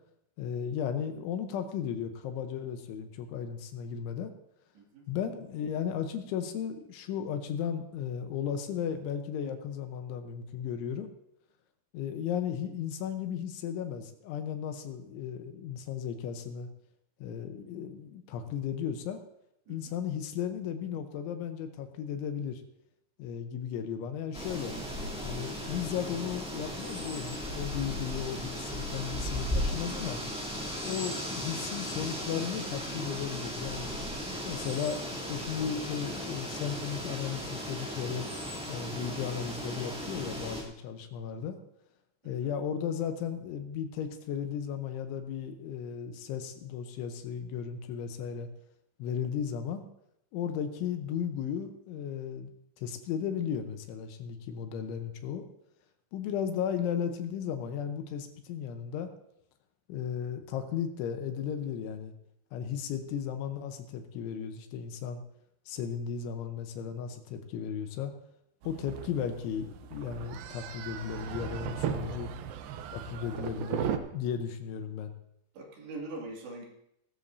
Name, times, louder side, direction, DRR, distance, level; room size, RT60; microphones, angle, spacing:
voice 1, 0.4-4.3 5.1-11.1 11.9-16.7 17.2-19.2 19.7-22.6 23.2-24.8 25.2-30.2 30.8-33.9 34.4-38.3 38.7-41.6 42.2-48.5 49.0-49.9 50.3-52.5 52.8-55.5 56.1-59.1 59.9-62.1 62.5-65.2 65.7-68.1 68.6-72.3 72.9-75.1, left 8 dB, 80° left, 7 dB, 3.3 m, -35 dB
sound 1, 24.3-40.6, equal, ahead, 1.4 m, -36 dB
sound 2, 68.6-74.0, right 8 dB, 90° right, 2.1 m, -37 dB
voice 2, 75.5-76.7, right 2 dB, 65° right, -3 dB, 4.5 m, -42 dB
18.0 x 14.0 x 2.7 m, 0.77 s
omnidirectional pair, 5.6 m